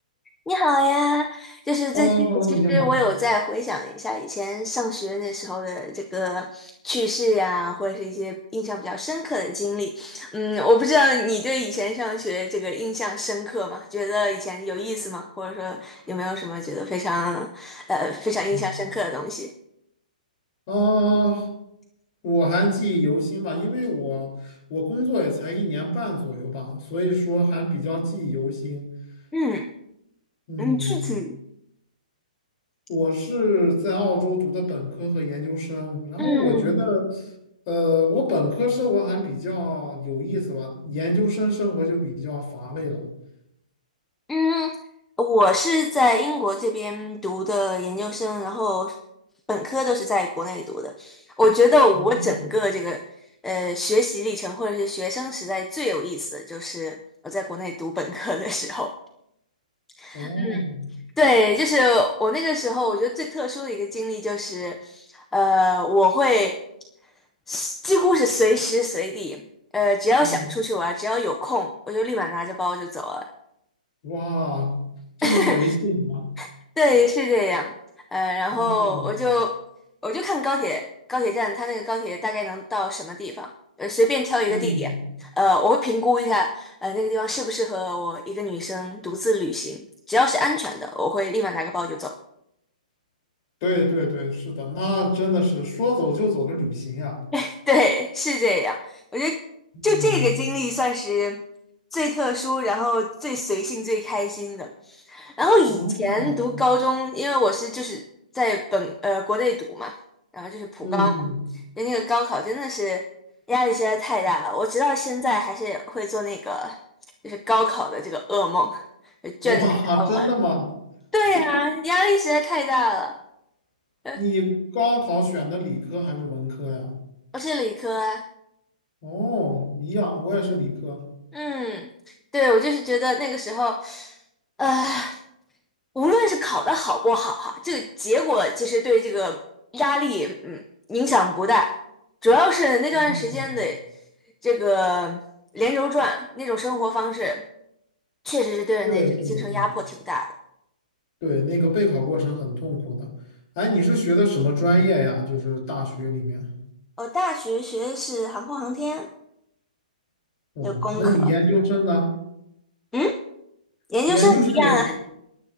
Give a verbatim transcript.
你好呀，就是最近哦，其实我你好。有在回想一下以前上学那时候的这个趣事呀，或者是一些印象比较深刻的经历。嗯，我不知道你对以前上学这个印象深刻吗？觉得以前有意思吗？或者说有没有什么觉得非常呃非常印象深刻的东西？哦，我还记忆犹新吧，因为我我工作也才一年半左右吧，所以说还比较记忆犹新。嗯嗯，具嗯，体我是在澳洲读的本科和研究生，然后我觉嗯得，呃，我本科生活还比较有意思吧，研究生生活就比较乏味了。嗯，我是在英国这边读的研究生，然后本科都是在国内读的。我觉得我整哦，个这个呃学习历程或者是学生时代最有意思的就是我在国内读本科的时候。哦，对，就是我那个时候，我觉得最特殊的一个经历就是，呃，我会几乎是随时随地，呃，只要想出嗯，去玩，只要有空，我就立马拿着包就走了。哇，这么随性吗？对，是这样。呃，然后我哦，就我就看高铁高铁站，它那个高铁大概能到什么地方，呃，随便挑一个地点，嗯，呃，我会评估一下，呃，那个地方适不适合我一个女生独自旅行，只要是安全的，我会立马拿个包就走。对对对，是的，那真的是说走就走的旅行呀。对，是这样。我觉得就这个嗯。经历算是最特殊，然后最随性、最开心的。然后以前读哦，高中，因为我是就是在本呃国内读嘛，然后就是普高嘛，嗯，因为那个高考真的是压力实在太大了，我直到现在还是会做那个就是高考的这个噩梦，就卷子没哇，考完。真的吗？对呀，压力实在太大了。你高考选的理科还是文科呀？我是理科啊。哦，一样，我也是理科。嗯，对，我就是觉得那个时候，呃，无论是考得好不好哈，这个结果其实对这个压力嗯影响不大，主要是那段时间的这个连轴转那种生活方式，确实是对人的这个对对对精神压迫挺大的。对，那个备考过程很痛苦的。哎，你是学的什么专业呀？就是大学里面。我大学学的是航空航天的哦，工科，那你研究生呢？嗯，研究生研究生也一样啊。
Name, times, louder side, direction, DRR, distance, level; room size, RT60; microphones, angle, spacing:
voice 1, 0.5-19.5 29.3-29.7 30.6-31.4 36.2-36.8 44.3-44.8 45.2-49.0 49.5-53.0 53.4-57.0 57.2-58.9 60.0-60.6 61.2-66.6 67.5-69.4 69.7-73.3 75.2-75.7 76.4-76.5 76.8-77.7 78.1-79.6 80.0-83.5 83.8-84.9 85.2-89.8 90.1-92.1 97.3-99.4 99.8-101.4 101.9-108.0 108.3-109.9 110.3-111.1 111.8-113.0 113.5-116.8 117.2-118.8 119.2-119.7 120.0-120.3 121.1-123.2 124.0-124.2 127.3-128.2 131.3-131.9 132.3-134.2 134.6-135.2 136.0-139.4 139.7-140.6 140.9-141.8 142.2-143.8 144.4-145.2 145.5-147.4 148.2-149.0 149.3-150.3 157.0-159.1 160.6-161.2 162.9-163.2 163.9-164.9, left 2 dB, 5° left, 4 dB, 0.5 m, -24 dB
voice 2, 1.9-3.0 18.5-18.7 20.7-21.5 22.2-28.9 30.5-31.1 32.9-37.2 37.7-43.0 51.9-52.0 52.4-52.5 60.1-60.9 70.2-70.5 74.0-74.8 75.2-76.3 78.5-79.1 84.5-85.0 93.6-97.2 99.7-100.4 105.7-106.6 110.8-111.4 119.4-120.7 121.3-121.7 124.1-126.9 129.0-131.1 142.9-143.5 148.8-149.7 151.2-153.1 153.6-156.5 160.6-162.1 164.1-164.8, left 1 dB, 35° left, 1 dB, 3.7 m, -24 dB
23.0 x 12.0 x 2.7 m, 0.80 s
hypercardioid pair, 165°, 5 cm